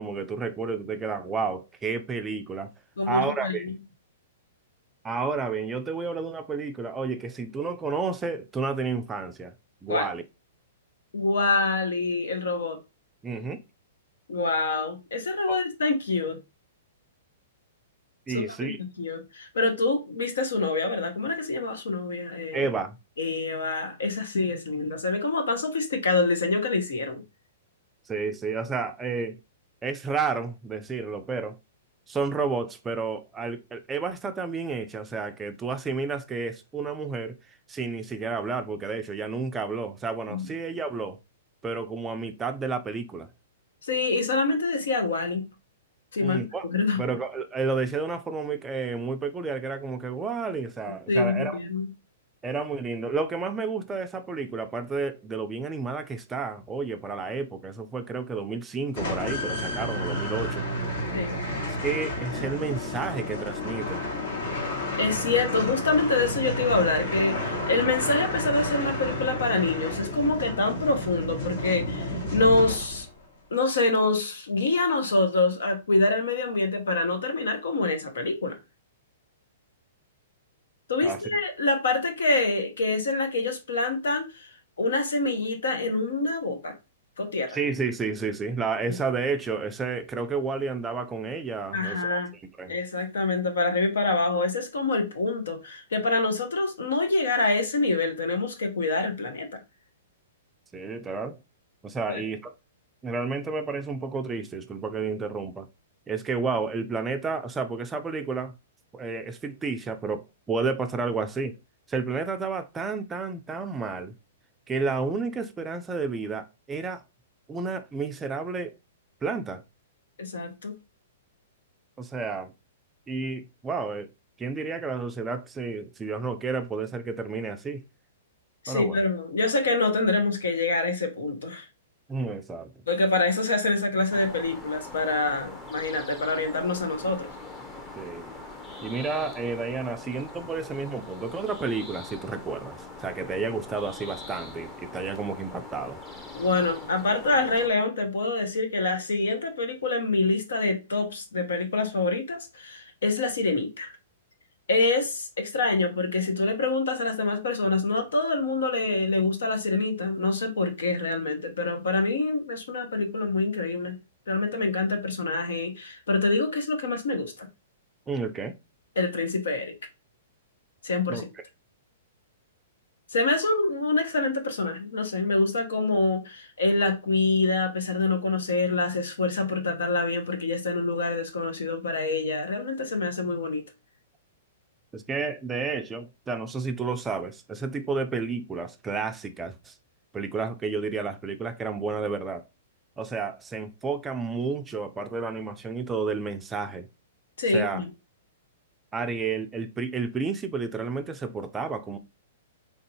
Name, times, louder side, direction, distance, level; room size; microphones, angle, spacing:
voice 1, 0.0-2.7 3.1-3.8 5.0-9.5 9.8-10.2 13.2-13.6 15.5-15.6 18.3-18.8 22.5-23.0 28.1-29.4 29.8-31.6 32.1-37.3 37.7-41.2 41.6-43.3 46.2-46.7 47.0-51.6 52.4-60.7 61.7-64.0 81.0-81.2 87.5-92.2 92.6-92.7 100.7-101.4 101.8-102.5 103.0-105.7 106.1-108.5 108.9-111.6 111.9-114.1 114.7-117.0 117.5-118.8 119.2-119.6 122.0-122.5 123.1-124.1 124.4-127.8 128.7-129.0 132.1-132.7 138.0-138.3 138.8-146.0 168.1-168.6 171.1-171.4 184.9-189.7 190.1-192.4 193.0-196.9 197.5-197.8 198.9-202.0, right 4 dB, 15° right, 0.3 m, -31 dB
voice 2, 3.0-3.8 9.9-10.1 11.1-12.8 14.3-16.4 18.3-18.7 19.0-22.7 23.2-27.2 40.3-40.5 43.8-45.4 46.1-47.0 51.1-51.9 61.1-61.3 65.0-73.1 73.5-78.6 80.9-84.5 84.8-86.7 87.2-87.6 88.9-89.0 91.7-92.3 92.7-99.6 102.1-102.2 120.2-120.7 128.6-131.7 132.9-137.3 146.3-153.9 154.7-164.0 164.3-167.5 169.0-169.7 170.8-171.3 173.1-183.6 197.4-197.9, left 3 dB, 85° left, 0.9 m, -26 dB
spooky warehouse door open, 58.9-73.2, left 1 dB, 65° left, 1.4 m, -31 dB
sound 1, 134.1-147.7, left 2 dB, 15° left, 0.7 m, -42 dB
3.3 x 2.6 x 2.7 m
hypercardioid pair, 135°, 0 cm